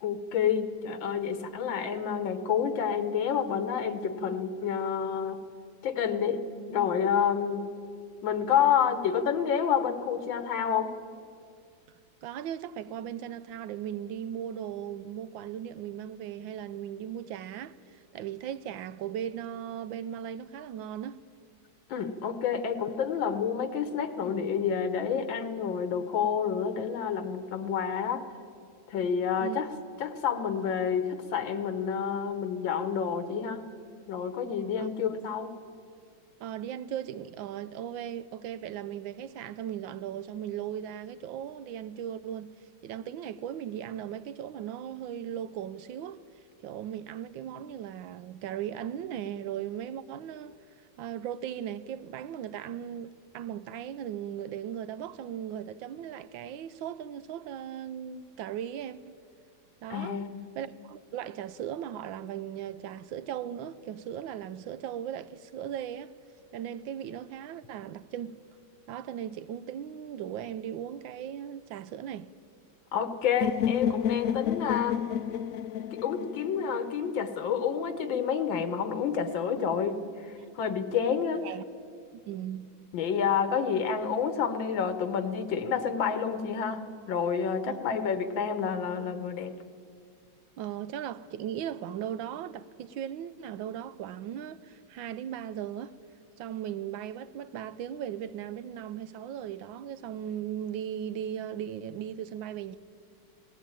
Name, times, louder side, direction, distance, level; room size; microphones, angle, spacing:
voice 1, 0.0-5.4 5.8-7.7 8.2-10.9 21.9-28.3 28.9-29.7 30.0-33.6 34.1-35.5 59.9-60.4 72.9-75.0 75.9-80.0 80.5-81.4 82.9-89.5, left 7 dB, 85° left, 1.8 m, -29 dB
voice 2, 12.2-21.2 29.4-29.6 34.8-34.9 36.4-42.5 42.8-46.2 46.6-50.5 51.0-59.2 59.8-60.2 60.6-66.1 66.5-68.4 68.9-72.3 81.4-81.6 82.3-82.7 87.7-87.8 90.6-95.9 96.4-102.8, right 10 dB, 90° right, 1.4 m, -37 dB
sound 1, 73.4-77.4, left 9 dB, 65° left, 0.9 m, -31 dB
19.5 x 16.5 x 8.8 m
omnidirectional pair, 2.1 m